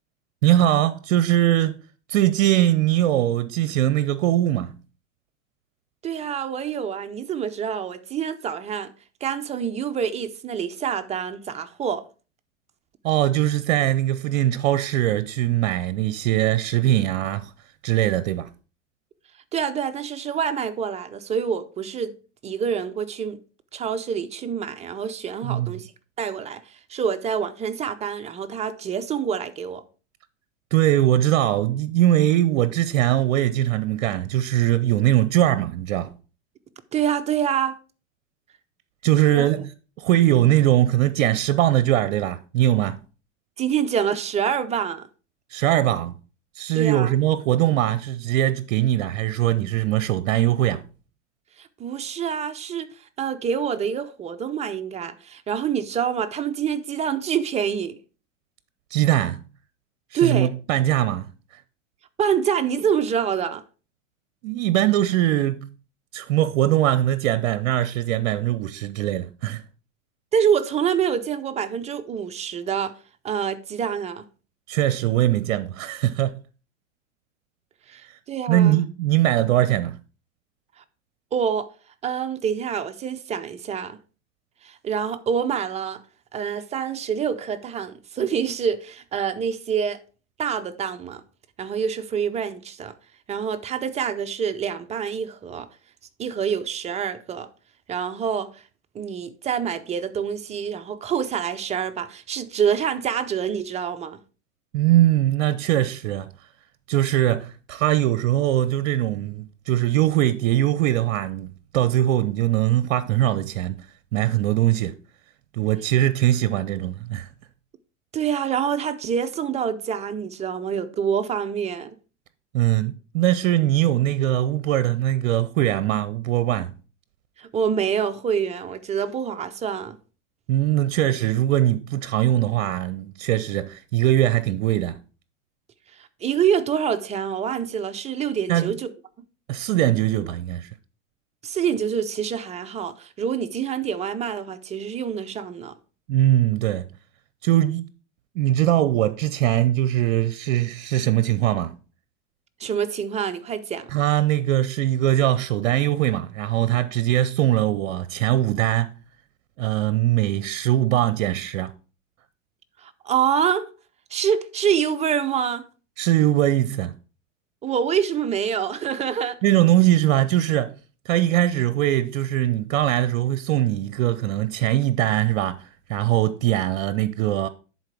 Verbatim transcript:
你好，就是最近你有进行那个购物吗？对呀，我有啊，你怎么知道？我今天早上刚从 Uber Eats 那里下单杂货。哦，就是在那个附近超市去买那些食品呀之类的，对吧？对啊，对啊，但是是外卖过来的，所以我不是一个人过去超市里去买，然后选好东嗯，西带过来，是我在网上下单，然后他直接送过来给我。对，我知道，因因为我之前我也经常这么干，就是有那种券儿嘛，你知道，对呀，对呀，就是会有那种可能减十磅的券儿，对吧？你有吗？今天减了十二磅。十二磅是有什对呀，么活动吗？是直接给你的，还是说你是什么首单优惠啊？不是啊，是呃给我的一个活动嘛，应该。然后你知道吗？他们今天鸡蛋巨便宜。鸡蛋是什么对，半价吗？半价，你怎么知道的？一般都是什么活动啊，可能减百分之二十、减百分之五十之类的。但是我从来没有见过百分之五十的呃鸡蛋啊。确实，我也没见过。对那呀，你你买了多少钱呢？我嗯，等一下，我先想一下。然后我买了呃三十六颗蛋，所以是呃那些大的蛋嘛，然后又是 free range 的，然后它的价格是两磅一盒，一盒有十二个，然后你再买别的东西，然后扣下来十二磅，是折上加折，你知道吗？嗯，那确实，就是他有时候就这种就是优惠叠优惠的话，你到最后你就能花很少的钱买很多东西。我其实挺喜欢这种的。对呀，然后他直接送到家，你知道吗？有多方便。嗯，那是你有那个 Uber 的那个会员吗？Uber One。我没有会员，我觉得不划算啊。嗯，那确实，如果你不常用的话，确实一个月还挺贵的。一个月多少钱啊我忘记了，是六点九那九吗？四点九九吧，应该是。四点九九其实还好，如果你经常点外卖的话，其实是用得上的。嗯，对，就是你知道我之前就是是是什么情况吗？什么情况啊？你快讲。他那个是一个叫首单优惠嘛，然后他直接送了我前五单，呃，每十五磅减十，啊？是是 Uber 吗？是 Uber Eats。我为什么没有？那种东西是吧？就是他一开始会，就是你刚来的时候会送你一个可能前一单是吧？然后点了那个。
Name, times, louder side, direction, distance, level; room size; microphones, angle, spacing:
voice 1, 0.4-1.8 2.1-4.8 13.0-17.5 17.8-18.5 25.4-25.7 30.7-36.1 39.0-39.7 40.0-43.0 45.5-46.2 46.6-50.9 58.9-59.4 60.1-61.6 64.4-65.7 66.1-69.6 74.7-76.4 78.0-78.2 78.5-80.0 104.7-106.3 106.9-113.8 114.1-114.9 115.5-117.3 122.5-126.7 130.5-135.0 138.5-138.7 139.5-140.7 146.1-146.9 147.4-147.9 148.4-151.8 153.9-158.9 159.6-161.7 166.0-166.9 169.4-170.8 171.1-177.5, right 13 dB, 65° right, 0.7 m, -21 dB
voice 2, 6.0-8.9 9.2-12.0 19.5-22.1 22.4-23.4 23.7-25.9 26.2-29.8 36.9-37.8 39.3-39.5 43.6-45.1 46.7-47.1 51.6-58.0 60.1-60.5 62.2-63.6 70.3-72.9 73.2-74.2 77.9-78.8 80.8-80.9 81.3-81.7 82.0-84.0 84.6-86.0 86.3-90.0 90.4-91.2 91.6-92.9 93.3-95.7 96.2-97.5 97.9-98.6 98.9-104.2 118.1-121.9 127.4-130.0 135.9-138.9 141.4-145.7 152.6-153.9 162.8-163.7 164.1-165.7 167.6-169.4, right 8 dB, 15° right, 0.5 m, -26 dB
10.5 x 4.2 x 4.6 m
hypercardioid pair, 115°, 39 cm